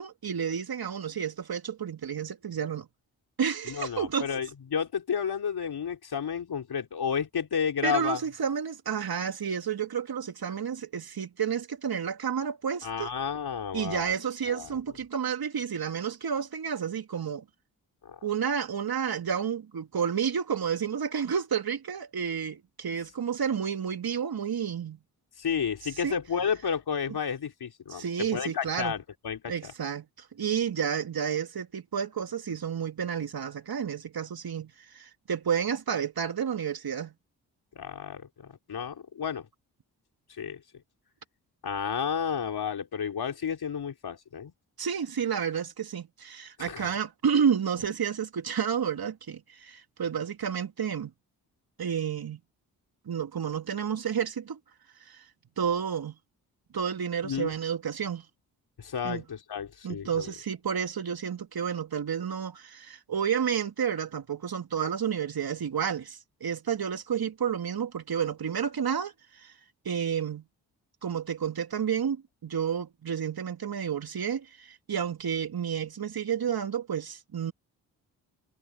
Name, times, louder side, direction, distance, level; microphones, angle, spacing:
voice 1, 0.0-2.8 3.4-4.3 7.8-13.1 13.7-17.4 18.2-25.0 26.0-26.2 27.9-29.0 29.4-37.1 44.8-51.1 51.8-52.4 53.1-54.6 55.1-55.2 55.6-56.2 56.7-58.2 59.0-59.2 59.8-69.5 69.8-70.4 71.0-77.5, right 7 dB, 60° right, 3.0 m, -31 dB
voice 2, 3.7-8.2 12.8-14.1 14.5-14.7 18.0-18.2 25.4-29.7 37.8-39.5 40.4-40.6 41.6-44.5 46.6-47.0 57.2-57.6 58.8-60.3, left 7 dB, 60° left, 4.2 m, -32 dB
supercardioid pair, 40°, 42 cm